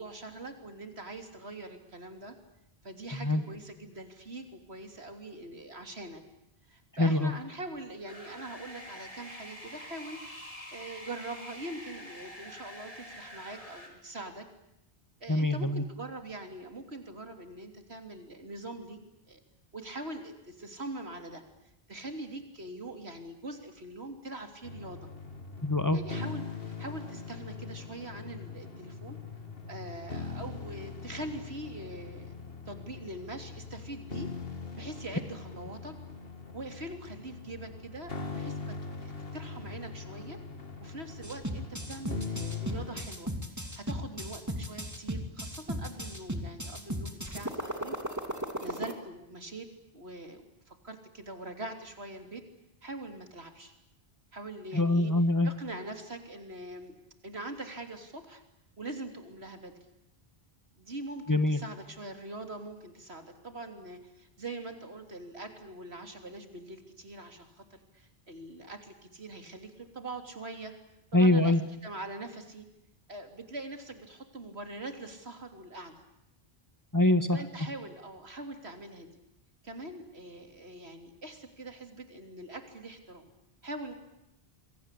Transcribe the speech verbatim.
موضوع شغلك وإن أنت عايز تغيّر الكلام ده، فدي حاجة اهم. كويسة جدًا فيك وكويسة أوي عشانك. حلو أوي. فإحنا هنحاول يعني أنا هاقول لك على كام حاجة كده حاول آآ جرّبها يمكن إن شاء الله تفلح معاك أو تساعدك. آآ أنت جميل ممكن أوي. تجرّب يعني ممكن تجرّب إن أنت تعمل نظام ليك آآ وتحاول ت تصمم على ده، تخلّي ليك يو يعني جزء في اليوم تلعب فيه رياضة. حلو أوي. يعني حاول حاول تستغنى كده شوية عن ال التليفون آآ أو تخلّي في تطبيق للمشي استفيد بيه بحيث يعِد خطواتك واقفله وخلّيه في جيبك كده بحيث ما ت ترحم عينك شوية وفي نفس الوقت أنت بتعمل آآ رياضة حلوة، هتاخد من وقتك شوية كتير خاصةً قبل النوم، يعني قبل النوم بساعة ساعتين نزلت ومشيت و وفكّرت كده ورجعت شوية البيت، حاول ما تلعبش، حاول حلو يعني أوي، إيه، أعمل إيه؟ اقنع نفسك إن إن عندك حاجة الصبح ولازم تقوم لها بدري. دي ممكن جميل. تساعدك شوية، الرياضة ممكن تساعدك. طبعًا زي ما أنت قُلت الأكل والعشا بلاش بالليل كتير عشان خاطر الأكل الكتير هيخلّيك تقول طَب أقعد شوية، طَب أنا أيوه، أيوه. نايم كده على نَفَسي، آآ بتلاقي نفسك بتحُط مبررات للسهر والقعدة. أيوه صح، فأنت صح. حاول آه، حاول تعملها دي. كمان آآ يعني احسب كده حسبة إن الأكل ليه احترام، حاول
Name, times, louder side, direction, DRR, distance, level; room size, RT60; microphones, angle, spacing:
voice 1, 0.0-2.4 2.8-6.2 6.7-10.2 10.7-14.5 15.2-19.0 19.3-19.4 19.7-21.4 21.9-25.0 25.9-29.2 29.7-32.3 32.7-34.3 34.8-35.9 36.5-40.4 40.8-48.0 48.6-49.7 49.9-52.4 52.8-53.7 54.3-55.1 55.4-56.9 57.2-58.4 58.8-59.7 60.8-70.7 71.1-71.6 71.8-72.7 73.1-75.9 77.3-79.2 79.6-83.3 83.6-83.9, right 2 dB, 85° right, 6 dB, 3.6 m, -43 dB
voice 2, 7.0-7.3 15.3-15.8 25.6-26.0 54.7-55.5 61.3-61.6 71.1-71.6 76.9-77.4, left 1 dB, 20° left, 9 dB, 1.6 m, -24 dB
Desert wind stereo, 8.1-13.9, left 1 dB, 35° left, 4.4 m, -46 dB
sound 1, 24.6-43.0, left 5 dB, 65° left, 2.5 m, -41 dB
sound 2, 41.2-48.9, equal, 15° right, 2.8 m, -35 dB
28.0 x 23.0 x 8.5 m, 0.86 s
omnidirectional pair, 1.0 m